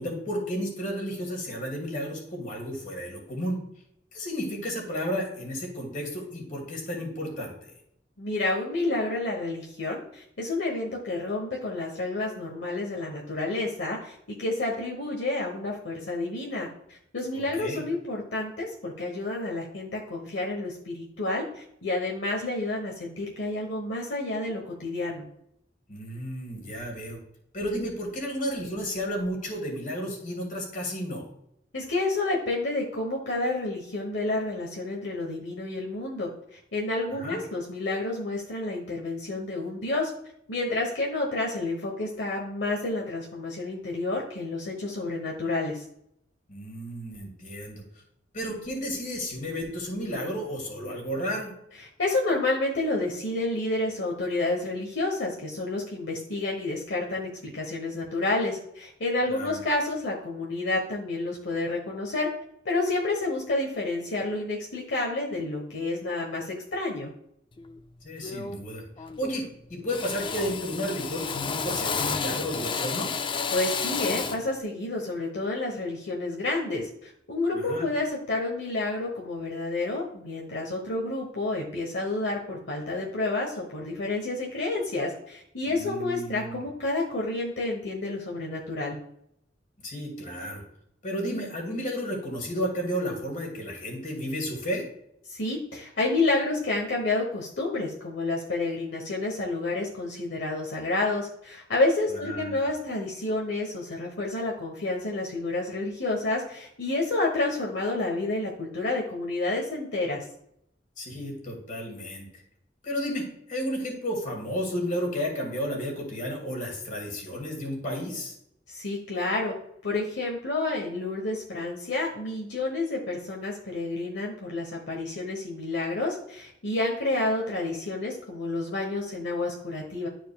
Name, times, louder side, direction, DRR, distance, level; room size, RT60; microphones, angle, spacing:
voice 1, 0.0-3.6 4.1-7.7 17.3-17.9 25.9-27.2 27.5-31.2 37.1-37.4 46.5-47.8 48.3-51.5 59.3-59.6 68.0-68.8 69.2-69.4 69.7-73.1 77.5-77.9 85.6-86.6 89.8-90.6 91.0-94.8 102.2-102.7 111.0-112.3 112.8-118.3, equal, 45° left, 0 dB, 2.4 m, -32 dB
voice 2, 8.2-25.3 31.7-40.1 40.5-45.8 51.8-62.3 62.6-67.1 73.5-89.0 95.3-110.2 118.7-119.5 119.8-130.1, left 2 dB, 75° left, -1 dB, 1.2 m, -29 dB
Drill, 67.6-67.8 68.2-68.7 69.0-69.5 69.9-74.5, left 5 dB, 25° left, 0.4 m, -31 dB
11.5 x 4.7 x 2.3 m, 0.74 s
head